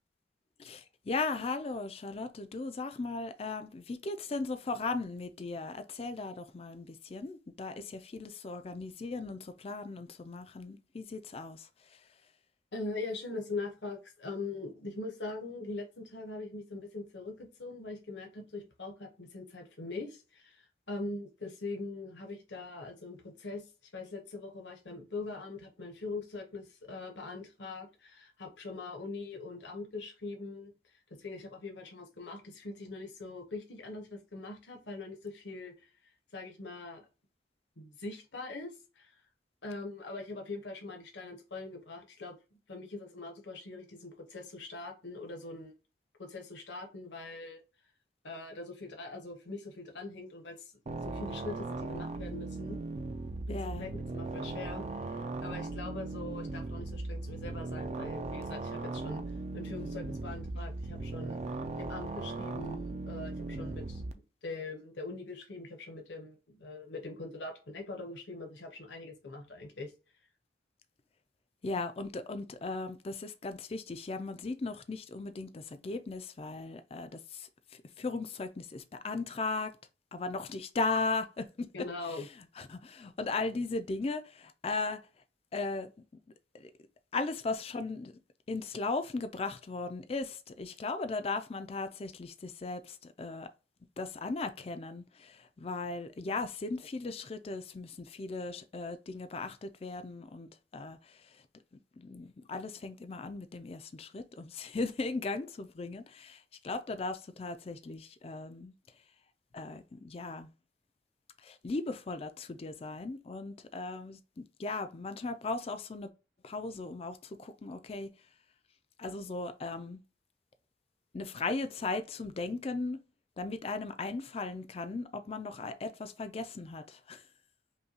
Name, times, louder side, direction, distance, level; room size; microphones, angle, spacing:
voice 1, 0.6-12.0 53.5-53.9 71.6-79.7 80.1-81.7 82.6-85.0 85.5-85.9 86.5-86.7 87.1-88.1 88.5-93.5 94.0-101.4 102.0-108.7 109.5-110.5 111.4-116.1 116.4-118.1 119.0-120.0 121.1-123.0 123.4-127.2, left 3 dB, 30° left, 0.4 m, -37 dB
voice 2, 12.7-23.7 23.9-37.0 37.8-39.2 39.6-42.3 42.7-45.7 46.2-47.6 48.2-52.8 53.5-59.2 59.5-61.4 61.8-64.0 64.4-69.9 81.7-82.2, left 3 dB, 70° left, 1.0 m, -42 dB
sound 1, 50.9-64.1, right 2 dB, 35° right, 0.4 m, -38 dB
5.3 x 2.2 x 2.8 m
head